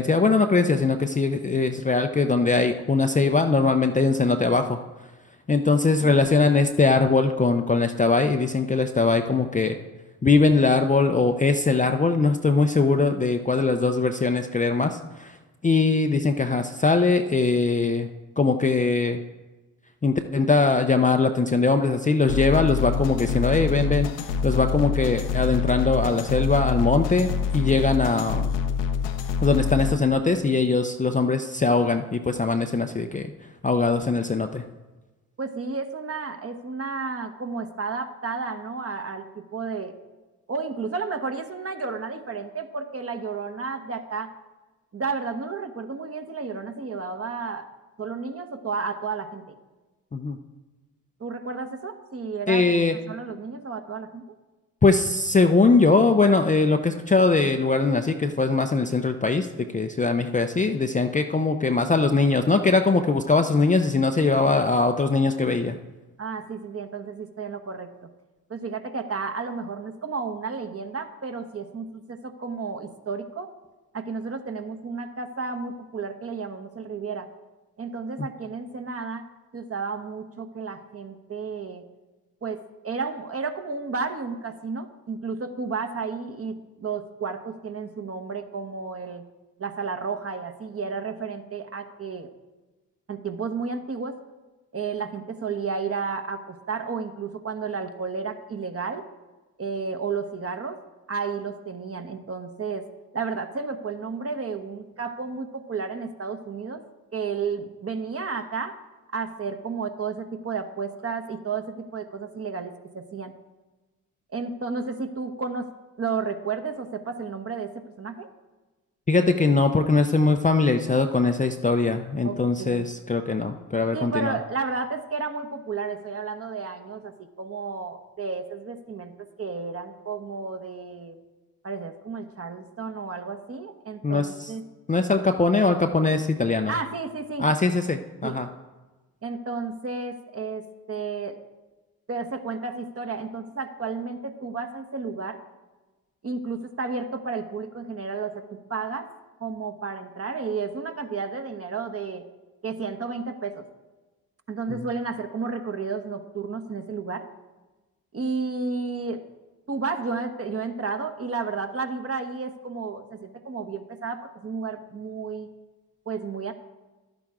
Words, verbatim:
Bueno, no creencia, sino que sí es real que donde hay una ceiba, normalmente hay un cenote abajo. Entonces relacionan este árbol con, con la Xtabay y dicen que la Xtabay como que vive en el árbol o es el árbol. No estoy muy seguro de cuál de las dos versiones creer más. Y dicen que ajá, sale eh, como que intenta llamar la atención de hombres así, los lleva, los va como que diciendo, hey, ven, ven, los va como que adentrando a la selva, al monte y llegan a donde están estos cenotes y ellos, los hombres, se ahogan y pues amanecen así de que ahogados en el cenote. Pues sí, es una, es una, como está adaptada, ¿no? A, al tipo de, o incluso a lo mejor ya es una Llorona diferente porque la Llorona de acá, la verdad no lo recuerdo muy bien si la Llorona se llevaba solo niños o toda, a toda la gente. Uh-huh. ¿Tú recuerdas eso? Si era eh, solo a los niños o a toda la gente. Pues según yo, bueno, eh, lo que he escuchado del lugar donde nací, que fue más en el centro del país, de que Ciudad de México y así, decían que como que más a los niños, ¿no? Que era como que buscaba a sus niños y si no se llevaba a otros niños que veía. Ah, sí, sí, sí, entonces sí estoy en lo correcto. Pues fíjate que acá a lo mejor no es como una leyenda, pero sí es un suceso como histórico. Aquí nosotros tenemos una casa muy popular que le llamamos el Riviera. Entonces aquí en Ensenada se usaba mucho que la gente... pues era, era como un bar y un casino, incluso tú vas ahí y los cuartos tienen su nombre como el, la Sala Roja y así, y era referente a que en tiempos muy antiguos eh, la gente solía ir a, a apostar, o incluso cuando el alcohol era ilegal eh, o los cigarros, ahí los tenían. Entonces, la verdad se me fue el nombre de un capo muy popular en Estados Unidos, que él venía acá hacer como todo ese tipo de apuestas y todo ese tipo de cosas ilegales que se hacían. Entonces, no sé si tú lo recuerdes o sepas el nombre de ese personaje. Fíjate que no, porque no estoy muy familiarizado con esa historia, entonces okay. Creo que no, pero a ver, sí, continúa. Pero la verdad es que era muy popular, estoy hablando de años, así como de esas vestimentas que eran como de, parecías como el Charleston o algo así. Entonces... ¿No es, ¿no es Al Capone o Al Capone es italiano? Ah, sí, sí, sí. Ah, sí, sí, sí, ajá. Entonces, este, se cuenta esa historia. Entonces, actualmente tú vas a ese lugar, incluso está abierto para el público en general, o sea, tú pagas como para entrar y es una cantidad de dinero de que ciento veinte pesos. Entonces, suelen hacer como recorridos nocturnos en ese lugar. Y tú vas, yo, yo he entrado y la verdad la vibra ahí es como, se siente como bien pesada porque es un lugar muy, pues muy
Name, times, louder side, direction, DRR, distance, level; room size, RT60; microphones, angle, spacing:
voice 1, 0.0-4.8 5.5-9.8 10.2-15.4 15.6-18.1 18.4-19.2 20.0-24.1 24.4-28.5 29.4-33.3 33.6-34.6 50.1-50.4 52.5-52.9 54.8-59.5 59.7-65.8 78.2-78.3 119.1-124.4 134.0-134.5 134.9-136.7 137.4-138.5 154.7-154.9, left 3 dB, 20° left, 6 dB, 0.6 m, -21 dB
sound 1, 22.3-29.9, left 6 dB, 70° left, 0.8 m, -26 dB
voice 2, 35.4-39.9 40.5-44.3 44.9-47.7 48.0-49.4 51.2-52.6 53.1-54.2 66.2-67.9 68.5-73.5 73.9-77.3 77.8-79.2 79.5-81.8 82.4-89.2 89.6-92.3 93.1-94.2 94.7-99.0 99.6-100.8 101.1-102.8 103.1-106.8 107.1-108.8 109.1-113.3 114.3-115.7 116.0-118.3 122.2-122.9 123.9-129.1 129.4-131.2 131.6-134.6 136.7-137.5 138.2-138.4 139.2-141.4 142.1-145.4 146.2-149.1 149.4-152.2 152.6-153.6 154.5-157.3 158.1-159.2 159.7-165.5 166.1-166.5, right 4 dB, 30° right, 7 dB, 1.1 m, -32 dB
11.0 x 9.0 x 3.7 m, 1.2 s
hypercardioid pair, 50°, 44 cm